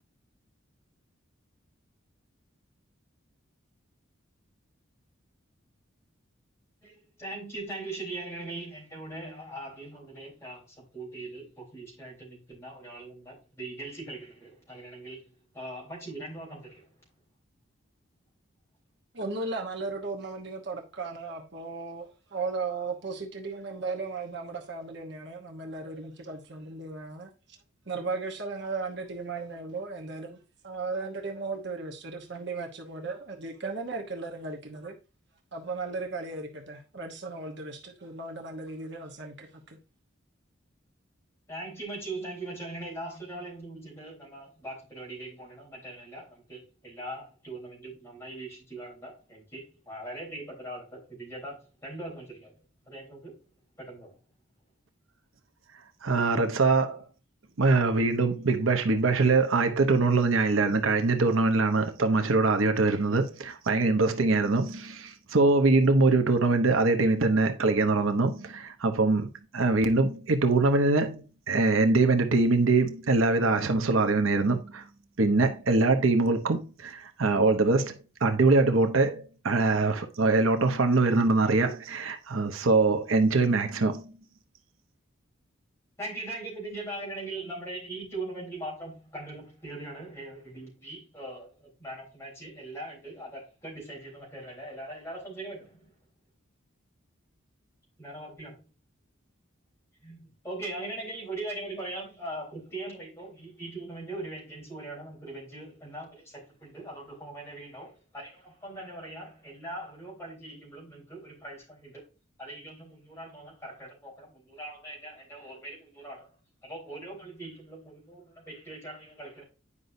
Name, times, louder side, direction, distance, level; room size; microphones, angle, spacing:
voice 1, 6.8-15.2 15.5-16.8 41.5-52.5 52.9-53.3 53.8-54.1 86.0-95.9 98.0-98.6 100.0-112.0 112.4-116.3 116.7-119.4, right 2 dB, 15° left, 3.6 m, -41 dB
voice 2, 19.1-27.6 27.9-30.4 30.6-35.0 35.5-39.8, right 3 dB, 55° right, 1.1 m, -36 dB
voice 3, 56.0-57.0 57.6-74.9 75.2-77.9 78.2-84.1, right 3 dB, 75° right, 0.9 m, -23 dB
9.7 x 5.3 x 2.6 m
head